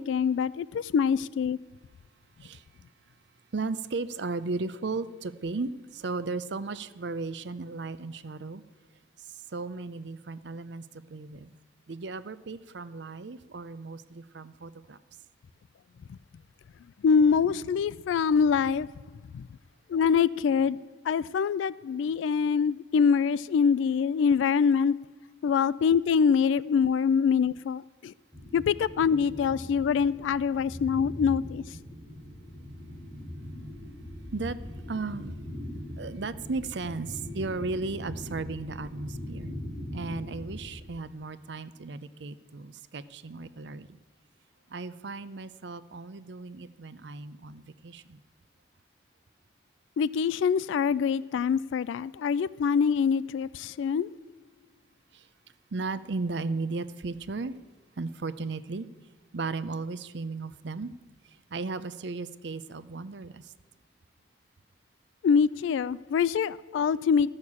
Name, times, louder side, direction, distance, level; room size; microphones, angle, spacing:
voice 1, 0.0-1.6 17.0-18.9 19.3-19.5 19.9-20.8 21.0-24.9 25.4-28.1 28.5-31.6 50.0-54.1 65.2-67.3, left 6 dB, 85° left, 0.3 m, -24 dB
voice 2, 3.5-8.6 9.2-11.5 11.9-15.0 34.3-34.6 34.9-35.4 36.0-39.5 39.9-44.0 44.7-48.2 55.1-55.3 55.7-57.6 58.0-58.9 59.3-60.9 61.3-63.5, right 3 dB, 70° right, 0.6 m, -35 dB
sound 1, 28.3-40.8, left 1 dB, 10° left, 4.3 m, -41 dB
13.5 x 6.5 x 8.5 m
head